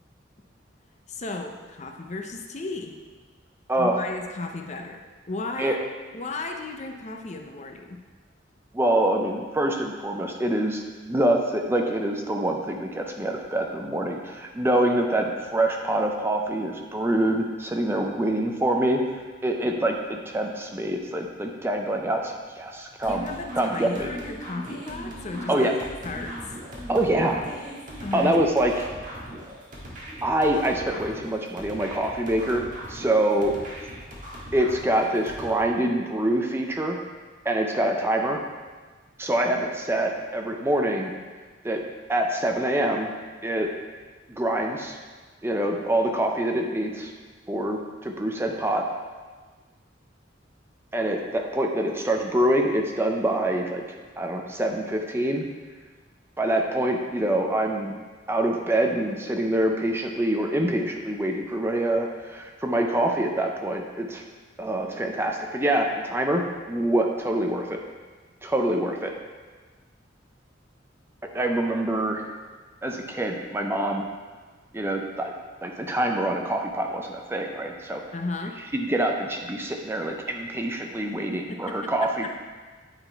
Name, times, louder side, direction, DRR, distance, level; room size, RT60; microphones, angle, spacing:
voice 1, 1.1-2.9 3.8-5.8 6.1-8.0 23.1-25.7 26.0-26.6 28.0-28.3 78.1-78.6 81.3-82.3, left 3 dB, 35° left, 3 dB, 0.5 m, -34 dB
voice 2, 3.7-4.0 5.6-5.7 8.7-19.0 19.4-23.2 23.6-24.1 25.5-25.7 26.9-27.4 28.1-28.9 30.2-32.6 32.9-33.5 34.5-37.0 37.4-38.4 39.2-41.1 41.6-41.8 42.1-43.1 43.4-43.7 44.3-45.0 45.4-47.1 47.5-48.8 50.9-53.8 54.2-55.4 56.4-57.9 58.3-64.2 64.6-66.4 66.7-67.8 68.4-69.1 71.3-72.3 72.8-74.0 74.7-75.3 75.6-78.0 78.7-82.3, right 1 dB, 15° right, 2 dB, 0.4 m, -25 dB
sound 1, 23.0-35.5, equal, 45° right, 1.5 m, -39 dB
9.0 x 3.8 x 4.5 m, 1.4 s
head